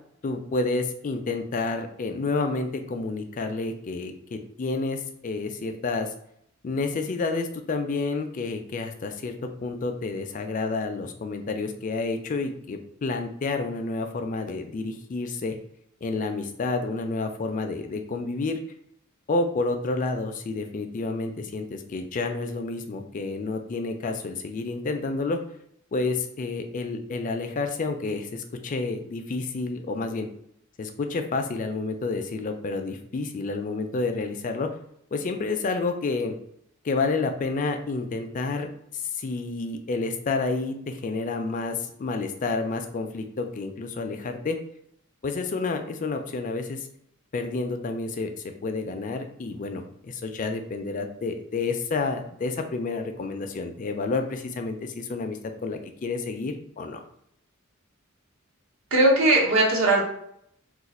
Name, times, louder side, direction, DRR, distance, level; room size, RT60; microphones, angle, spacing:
voice 1, 0.2-6.1 6.6-15.6 16.0-18.6 19.3-25.4 25.9-30.3 30.8-34.7 35.1-36.3 36.8-44.6 45.2-46.9 47.3-57.0, left 3 dB, 40° left, 6 dB, 0.4 m, -29 dB
voice 2, 58.9-60.0, right 2 dB, 65° right, -2 dB, 1.0 m, -19 dB
2.4 x 2.4 x 4.1 m, 0.71 s
head